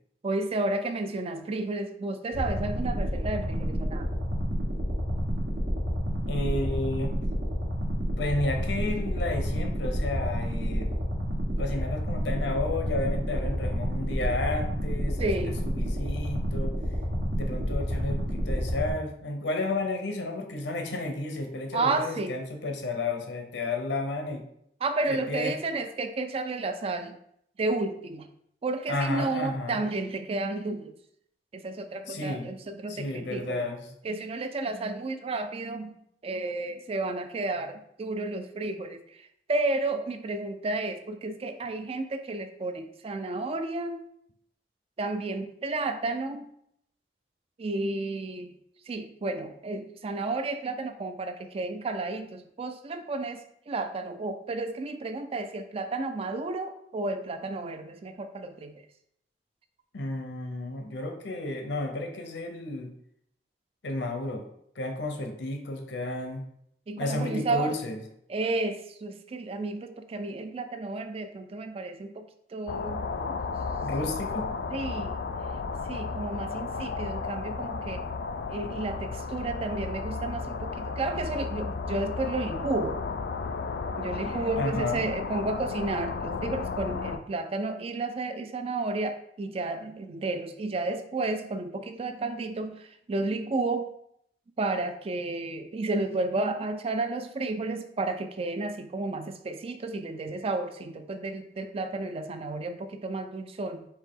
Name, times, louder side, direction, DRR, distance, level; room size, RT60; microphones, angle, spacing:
voice 1, 0.2-4.1 15.2-15.6 21.7-22.4 24.8-27.2 27.6-28.3 28.6-30.9 31.5-33.6 34.0-35.9 36.2-44.0 45.0-46.5 47.6-48.5 48.9-58.7 66.9-67.8 68.3-73.4 74.7-75.2 75.9-78.1 78.5-83.0 84.0-93.9 94.6-103.9, right 2 dB, 35° right, 8 dB, 0.4 m, -32 dB
sound 1, 2.3-18.9, equal, 65° right, 1.2 m, -29 dB
voice 2, 6.3-7.1 8.2-10.9 11.6-16.7 17.3-24.4 25.1-25.5 28.9-29.8 32.1-32.5 32.9-33.8 59.9-62.9 63.8-64.4 64.8-66.4 67.0-68.0 73.8-74.5 84.6-85.1, left 2 dB, 85° left, 4 dB, 0.8 m, -32 dB
sound 2, 72.7-87.2, left 4 dB, 70° left, 0.4 m, -33 dB
4.3 x 2.9 x 3.7 m, 0.72 s
head